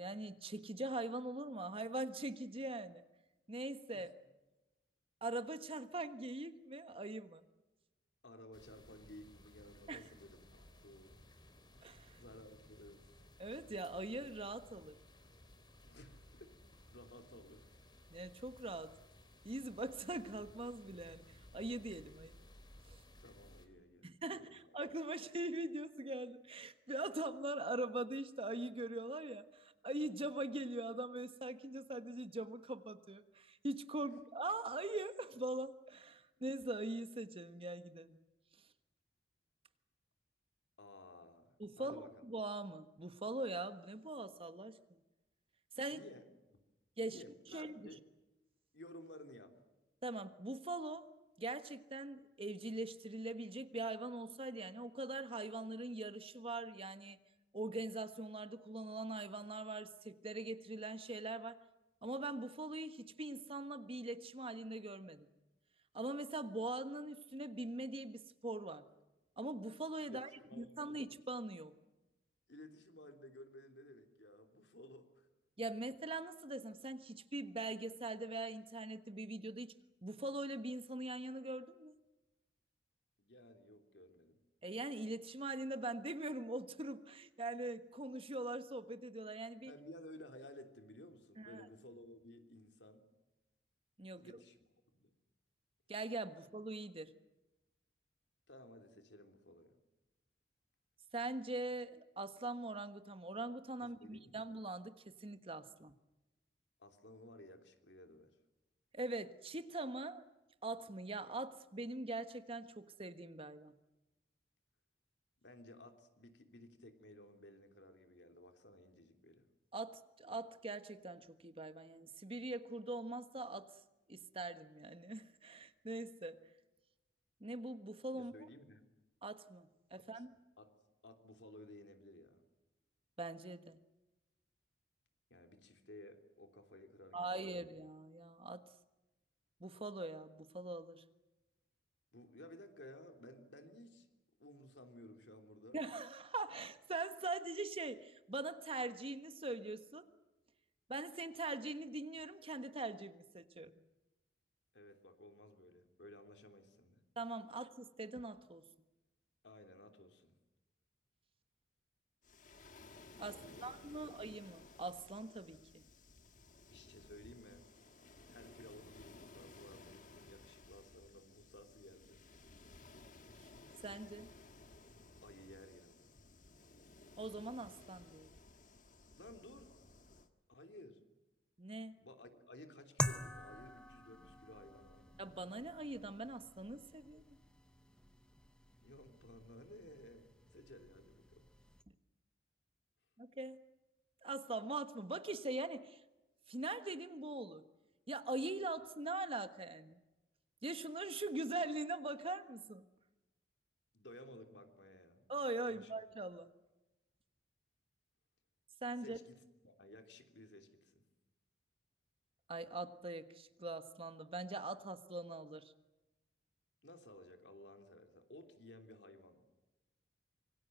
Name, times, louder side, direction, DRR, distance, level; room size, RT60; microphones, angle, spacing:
voice 1, 0.0-3.0 3.5-4.1 5.2-7.4 9.9-10.1 11.8-12.2 13.4-15.0 18.1-18.9 19.4-22.3 22.9-23.0 24.0-38.2 41.6-45.0 45.8-46.0 47.0-47.9 50.0-51.1 51.4-57.2 57.5-61.6 62.0-65.3 65.9-68.9 69.4-70.3 70.6-71.7 75.6-79.7 80.0-81.9 84.6-89.7 91.4-91.7 94.0-94.4 95.9-97.1 101.1-105.9 108.9-110.2 110.6-113.7 119.7-123.7 124.1-126.4 127.4-128.3 129.2-130.3 133.2-133.8 137.1-138.6 139.6-141.0 145.7-150.1 150.9-153.7 157.2-158.6 163.2-163.4 163.6-165.8 173.8-174.3 177.2-178.3 181.6-181.9 185.2-187.2 193.2-193.6 194.2-196.0 196.5-197.6 198.1-200.0 200.6-202.8 205.3-206.5 208.8-209.2 212.5-215.7, right 2 dB, 30° right, 11 dB, 1.3 m, -42 dB
voice 2, 8.2-11.2 12.2-13.0 15.8-16.5 16.9-17.7 23.2-24.1 24.3-24.8 34.0-34.2 40.8-42.1 45.9-46.6 47.0-48.0 48.7-49.5 70.1-70.2 70.5-71.0 72.5-75.3 83.2-84.4 89.7-93.0 94.2-94.6 94.9-95.1 98.5-99.8 103.8-104.4 106.8-108.3 115.4-119.4 128.2-128.8 130.1-130.2 130.6-130.7 131.0-132.4 135.3-137.6 142.1-144.1 144.4-145.8 154.7-157.0 159.4-160.4 163.2-164.2 166.7-167.6 168.3-172.2 175.2-176.2 179.1-179.7 180.5-181.0 182.0-185.1 188.8-191.5 203.9-205.3 205.7-205.9 209.0-211.0 216.8-219.4, left 1 dB, 90° left, 7 dB, 3.2 m, -56 dB
sound 1, 8.5-23.7, left 1 dB, 25° left, 3.3 m, -61 dB
Waves surf, 162.2-180.3, left 2 dB, 45° left, 1.8 m, -59 dB
sound 2, 183.0-191.8, left 1 dB, 5° left, 0.9 m, -47 dB
26.0 x 24.0 x 7.9 m, 1.0 s
head